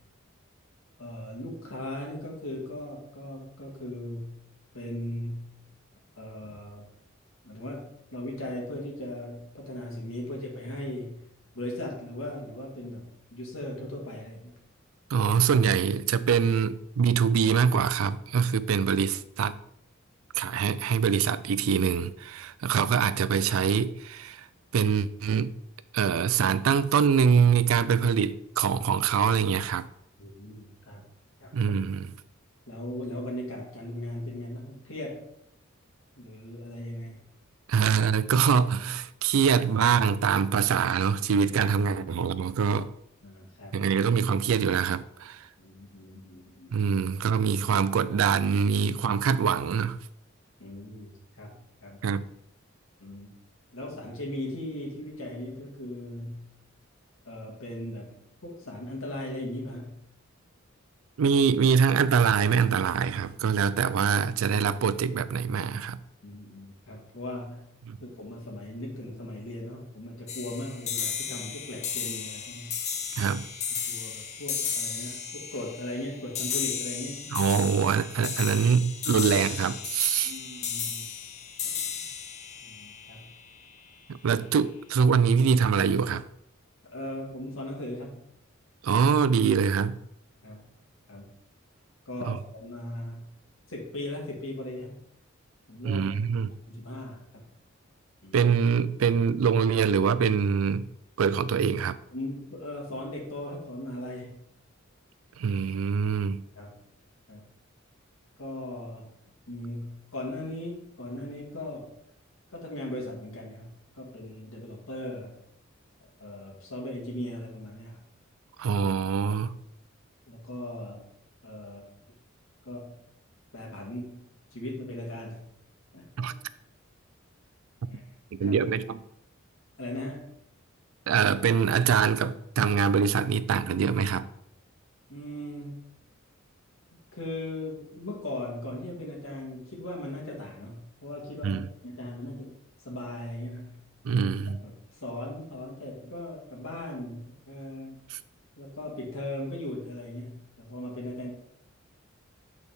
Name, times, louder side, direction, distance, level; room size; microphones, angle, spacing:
voice 1, 1.0-4.4 4.7-5.5 6.2-6.9 7.4-11.3 11.5-14.6 30.2-31.0 31.4-31.5 32.7-35.3 36.2-37.2 42.1-42.2 43.2-43.8 45.6-46.8 50.6-52.0 53.0-53.3 53.7-56.5 57.2-60.0 66.2-67.7 68.0-72.8 73.9-77.5 80.2-81.1 81.6-82.1 82.6-83.3 86.8-88.2 90.4-90.7 91.1-91.3 92.1-93.3 93.7-95.0 95.7-96.1 96.4-97.5 98.2-98.5 102.1-104.4 106.6-106.8 107.3-107.5 108.4-109.1 109.5-111.9 112.5-115.4 116.0-118.0 120.3-121.0 121.4-121.9 122.6-123.0 123.5-124.3 124.5-125.5 125.9-126.3 127.9-128.0 128.4-128.6 129.8-130.3 135.1-135.9 136.9-142.6 142.8-143.8 144.6-148.0 148.6-151.3, left 1 dB, 85° left, 1.9 m, -38 dB
voice 2, 15.1-19.6 20.3-24.5 24.7-25.5 25.9-29.9 31.5-32.1 37.7-42.9 43.7-45.5 46.7-50.0 52.0-52.2 61.2-66.0 67.9-68.0 73.2-73.5 77.3-80.3 84.1-86.3 88.8-90.0 92.3-92.4 95.8-96.5 98.3-100.9 101.2-102.0 105.4-106.4 118.6-119.6 126.2-126.3 128.4-129.0 131.1-134.3 141.4-141.7 144.0-144.6 148.1-148.2, right 6 dB, 90° right, 0.4 m, -24 dB
sound 1, 70.3-83.7, left 7 dB, 35° left, 0.5 m, -34 dB
8.2 x 4.1 x 3.5 m
head